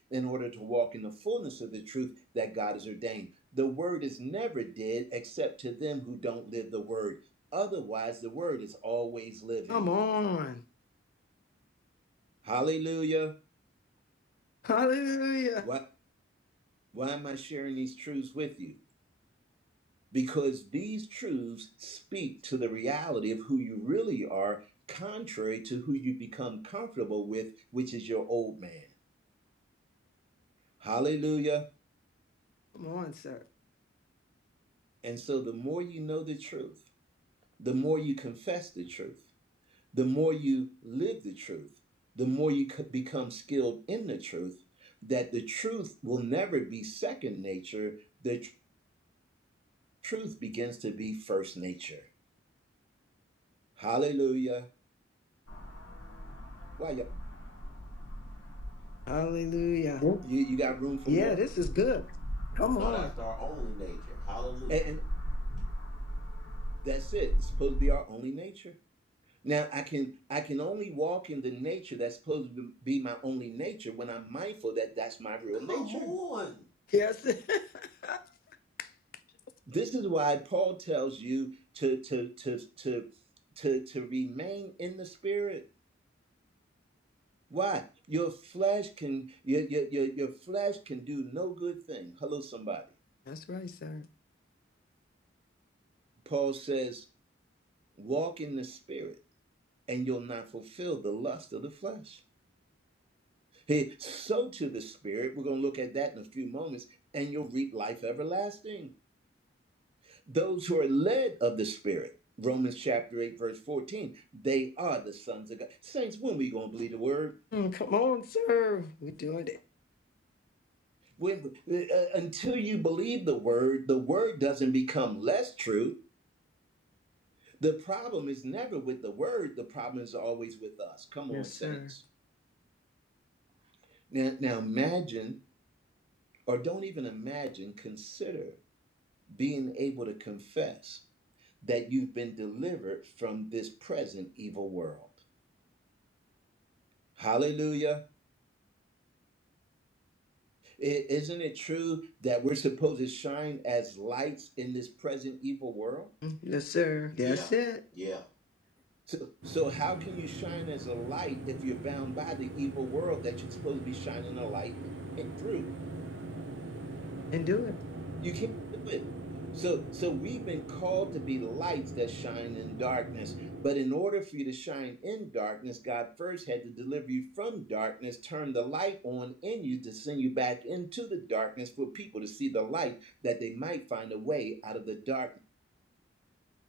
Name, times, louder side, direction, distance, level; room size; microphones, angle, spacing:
voice 1, 0.1-2.1 2.3-3.3 3.5-7.2 7.5-9.8 12.4-13.3 15.6-15.8 16.9-18.7 20.1-24.6 24.9-27.5 27.7-28.9 30.8-31.7 35.0-36.7 37.6-39.1 39.9-41.7 42.2-44.5 44.8-47.9 48.2-48.5 50.0-52.0 53.8-54.7 56.8-57.0 60.2-61.4 64.7-65.0 66.8-68.7 69.4-76.1 79.7-81.5 81.7-83.0 83.6-85.6 87.5-92.8 96.3-97.0 98.0-99.2 99.9-102.2 103.7-106.8 107.1-108.9 110.1-112.1 112.4-117.3 121.2-125.9 127.6-132.0 134.1-135.3 136.5-138.5 139.3-141.0 141.6-145.1 147.2-148.0 150.8-156.1 159.1-164.9 165.2-165.7 168.2-168.5 168.8-169.0 169.5-185.4, right 2 dB, 30° right, 0.5 m, -33 dB
voice 2, 9.7-10.6 14.6-15.6 32.7-33.4 59.1-60.2 61.1-62.0 62.5-63.1 76.9-78.2 93.3-94.0 117.5-119.6 131.3-131.9 156.2-157.8 167.3-167.8, left 5 dB, 50° left, 0.4 m, -30 dB
sound 1, 55.5-67.9, equal, 90° left, 1.2 m, -36 dB
voice 3, 62.7-64.8 75.5-76.6 157.2-157.5 158.0-158.2, equal, 10° left, 1.0 m, -39 dB
sound 2, 159.4-173.7, right 2 dB, 90° right, 0.7 m, -41 dB
3.8 x 3.7 x 2.8 m
head